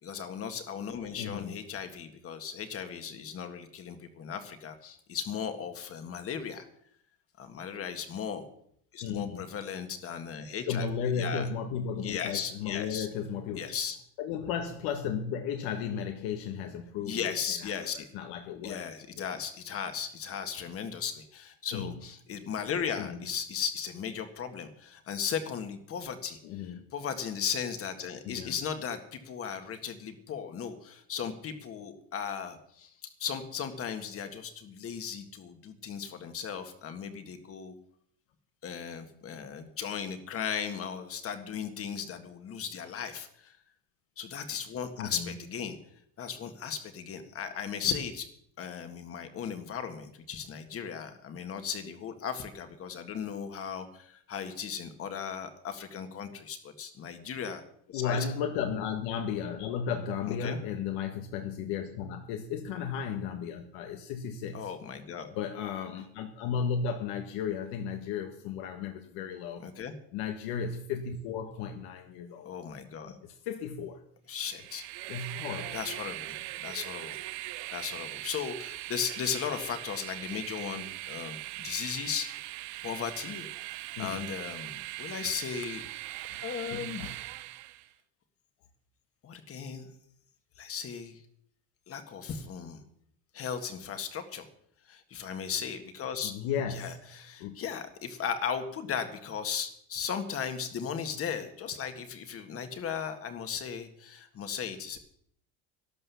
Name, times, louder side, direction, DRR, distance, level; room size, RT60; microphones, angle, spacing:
voice 1, 0.0-6.7 7.4-8.5 8.9-10.9 11.2-11.5 12.0-13.1 13.6-14.0 17.0-18.1 18.6-26.4 26.9-37.8 38.6-43.6 44.2-45.8 46.2-48.3 48.6-58.3 60.3-60.6 64.5-65.3 69.6-69.9 72.5-73.2 74.3-74.9 75.7-82.3 82.8-85.8 86.4-87.1 89.2-89.9 90.6-91.2 91.9-92.8 93.3-94.5 94.9-96.3 96.7-105.0, left 7 dB, 35° left, 7 dB, 1.8 m, -36 dB
voice 2, 1.2-1.6 9.0-9.5 10.6-13.6 14.2-18.8 19.1-19.3 21.7-21.9 23.0-23.2 26.4-26.8 28.2-28.5 45.0-45.4 57.9-64.7 65.4-69.7 70.1-72.5 73.2-74.0 75.1-75.8 84.0-84.3 86.3-86.4 86.7-87.2 96.2-97.0 97.4-97.6, left 7 dB, 75° left, 4 dB, 1.8 m, -34 dB
Train, 74.4-87.9, right 20 dB, 80° right, 0.8 m, -40 dB
12.5 x 12.0 x 7.0 m, 0.66 s
cardioid pair, 155°, 39 cm